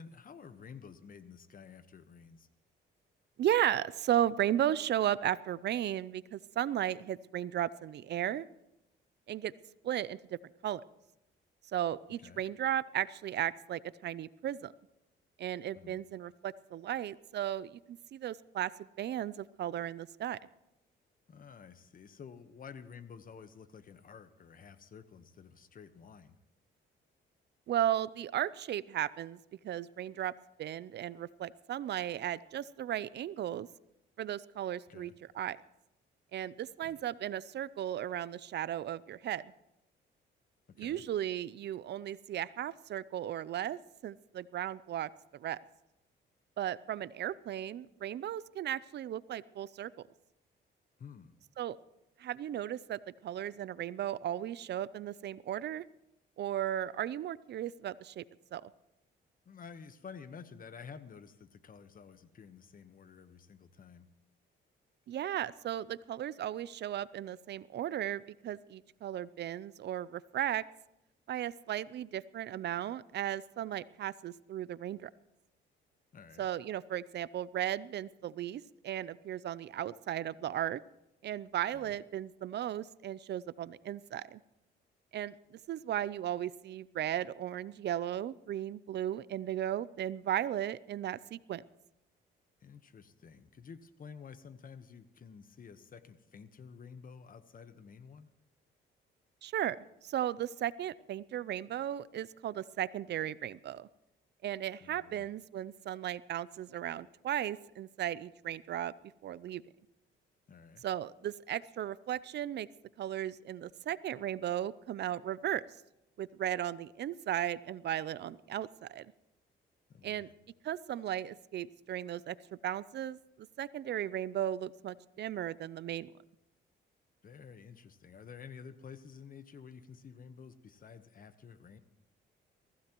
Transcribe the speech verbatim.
And how are rainbows made in the sky after it rains? Yeah, so rainbows show up after rain because sunlight hits raindrops in the air and gets split into different colors. So each Okay. raindrop actually acts like a tiny prism and it Hmm. bends and reflects the light so you can see those classic bands of color in the sky. Ah, I see. So why do rainbows always look like an arc or a half circle instead of a straight line? Well, the arc shape happens because raindrops bend and reflect sunlight at just the right angles for those colors to Okay. reach your eyes. And this lines up in a circle around the shadow of your head. Okay. Usually, you only see a half circle or less since the ground blocks the rest. But from an airplane, rainbows can actually look like full circles. Hmm. So, have you noticed that the colors in a rainbow always show up in the same order? Or are you more curious about the shape itself? I mean, it's funny you mentioned that. I have noticed that the colors always appear in the same order every single time. Yeah, so the colors always show up in the same order because each color bends or refracts by a slightly different amount as sunlight passes through the raindrops. All right. So, you know, for example, red bends the least and appears on the outside of the arc, and Hmm. violet bends the most and shows up on the inside. And this is why you always see red, orange, yellow, green, blue, indigo, then violet in that sequence. Interesting. Could you explain why sometimes you can see a second fainter rainbow outside of the main one? Sure. So the second fainter rainbow is called a secondary rainbow. And it Hmm. happens when sunlight bounces around twice inside each raindrop before leaving. All right. So this extra reflection makes the colors in the second rainbow come out reversed, with red on the inside and violet on the outside. And Okay. because some light escapes during those extra bounces, the secondary rainbow looks much dimmer than the main one. Very interesting. Are there any other places in nature where you can see rainbows besides after it rains?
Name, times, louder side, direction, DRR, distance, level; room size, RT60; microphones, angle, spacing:
voice 1, 0.0-2.5 12.2-12.4 15.7-16.0 21.3-26.3 34.9-35.1 36.8-37.0 40.7-41.0 51.0-51.3 59.5-64.1 76.1-76.5 81.7-81.9 92.6-98.3 104.8-105.3 110.5-110.8 119.9-120.3 127.2-131.8, left 6 dB, 45° left, 12 dB, 1.1 m, -51 dB
voice 2, 3.4-8.5 9.3-9.5 9.8-10.8 11.7-14.7 15.4-18.7 19.0-20.4 27.7-29.4 29.6-30.3 30.6-33.7 34.2-35.6 36.3-39.5 40.8-45.1 45.4-45.6 46.6-49.9 51.6-51.8 52.2-55.9 56.4-58.2 58.5-58.7 65.1-70.6 71.3-75.1 76.4-80.8 81.2-84.4 85.1-91.6 99.4-99.8 100.0-103.9 104.4-108.9 109.2-109.6 110.8-112.7 113.0-115.6 116.2-119.1 120.0-120.3 120.6-122.4 122.6-123.2 123.6-126.1, right 11 dB, 60° right, 19 dB, 0.5 m, -35 dB
23.0 x 15.5 x 3.0 m, 0.89 s
cardioid pair, 90°, 20 cm